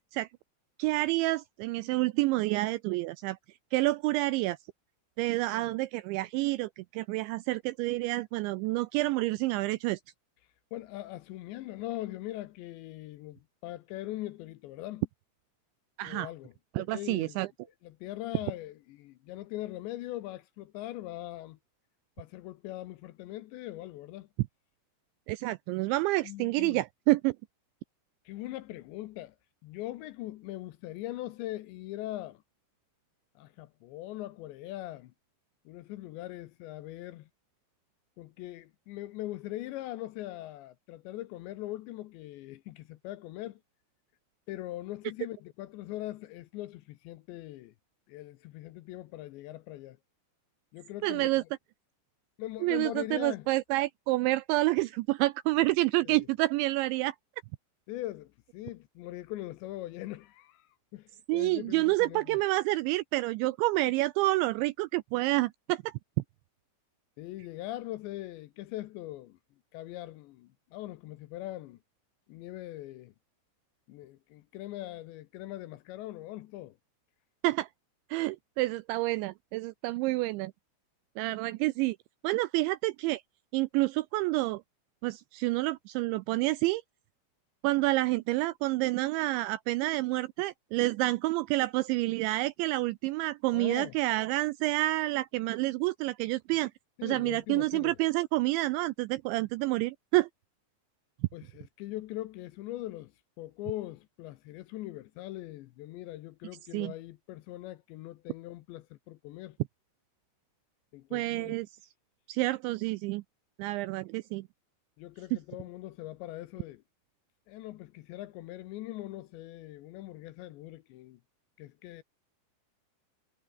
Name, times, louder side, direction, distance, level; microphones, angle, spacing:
voice 1, 0.8-3.4 3.7-4.6 5.2-10.0 16.0-16.3 16.8-17.5 25.3-27.4 51.0-51.4 52.6-57.2 61.3-65.9 77.4-77.7 78.1-80.5 81.2-82.0 82.2-83.2 83.5-84.6 85.0-86.8 87.6-96.7 97.0-100.3 106.7-106.9 111.1-111.7 112.3-113.2 113.6-114.4, right 19 dB, 85° right, 2.6 m, -28 dB
voice 2, 10.7-15.1 16.0-17.4 17.8-21.6 22.2-24.3 26.2-26.8 28.3-29.4 29.6-32.4 33.4-35.1 35.7-37.3 38.2-43.6 44.5-47.7 48.1-50.0 50.7-51.5 52.4-53.5 56.1-56.3 57.9-62.4 67.2-69.4 69.7-71.8 72.3-73.1 73.9-76.8 93.5-93.9 97.0-98.0 101.3-103.1 103.4-109.6 110.9-111.6 115.0-116.8 117.5-121.2 121.6-122.0, left 16 dB, 75° left, 2.9 m, -41 dB
omnidirectional pair, 5.8 m